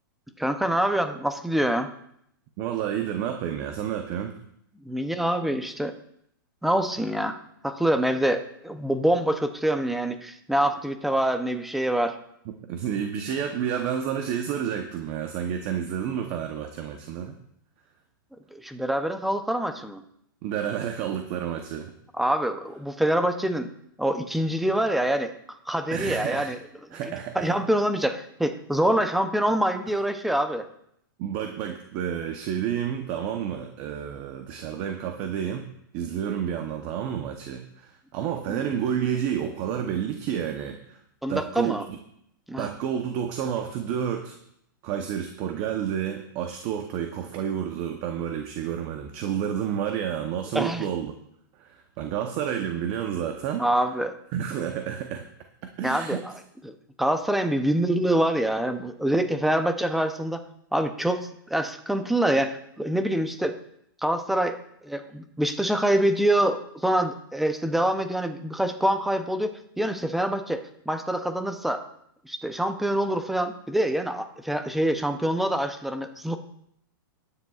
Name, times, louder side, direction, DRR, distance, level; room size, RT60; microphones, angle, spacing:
voice 1, 0.4-1.9 4.9-6.0 6.6-7.4 7.6-12.2 18.5-20.0 22.1-23.7 24.0-25.3 25.7-26.6 26.9-30.7 38.5-38.6 41.2-41.8 42.5-42.7 50.5-50.9 53.6-54.1 55.8-56.3 56.6-60.4 60.7-63.6 64.0-64.6 64.8-71.8 72.3-76.4, right 1 dB, ahead, 7 dB, 0.6 m, -25 dB
voice 2, 2.6-4.3 12.7-17.4 20.4-21.9 25.9-26.5 26.9-27.6 31.2-35.7 35.9-41.0 41.3-42.0 42.6-44.4 44.8-51.1 51.6-53.6 54.3-55.3 55.6-56.2, right 9 dB, 30° right, 5 dB, 0.8 m, -30 dB
19.0 x 9.8 x 2.4 m, 0.73 s
hypercardioid pair, 160°, 12 cm